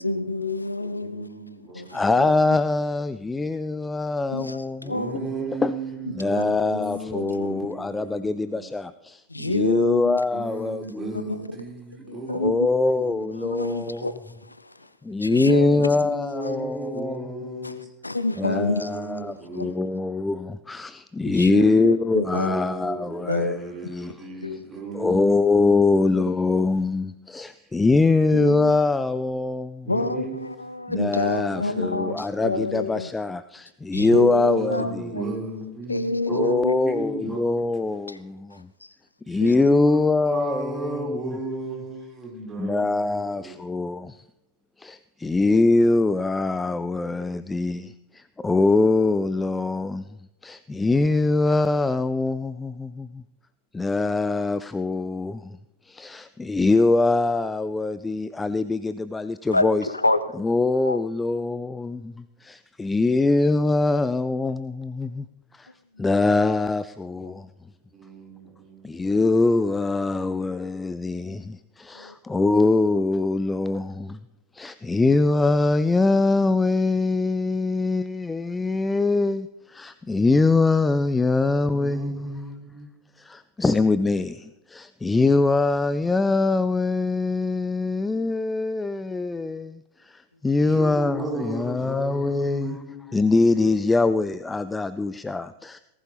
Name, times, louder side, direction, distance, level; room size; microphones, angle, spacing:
voice 1, 0.0-2.4 4.3-5.3 6.3-6.8 7.1-7.6 9.3-10.2 11.1-11.5 12.1-12.7 13.0-14.1 14.4-14.9 15.2-15.9 16.4-16.5 17.6-17.7 18.0-19.0 19.5-19.9 21.2-22.6 23.3-23.5 24.4-24.6 28.3-28.8 29.9-33.1 33.9-35.2 35.9-36.8 38.1-38.2 38.5-38.9 39.4-39.5 59.5-60.4 60.8-61.0 67.2-67.3 71.9-72.1, left 2 dB, 85° left, 0.7 m, -28 dB
voice 2, 0.8-2.0 4.8-8.8 10.3-13.3 15.7-18.1 18.3-20.1 21.3-21.9 22.2-25.9 27.5-27.7 29.8-30.4 30.7-30.9 31.4-33.0 34.5-37.8 39.3-43.6 45.2-45.3 67.9-69.1 71.0-71.1 81.6-82.9 90.6-93.2, right 3 dB, 20° right, 5.2 m, -35 dB
voice 3, 1.7-4.8 5.6-5.7 6.1-11.2 12.3-14.1 15.0-17.2 18.4-24.2 24.9-29.9 30.9-35.1 36.3-38.7 39.3-41.3 42.6-44.2 44.8-50.1 50.4-53.2 53.7-55.6 55.8-59.8 60.4-65.3 65.5-65.7 66.0-67.5 68.8-74.2 74.5-82.5 83.2-92.8 93.1-95.8, left 3 dB, 10° left, 0.4 m, -23 dB
18.5 x 16.0 x 3.4 m
figure-of-eight pair, 90°, 0 cm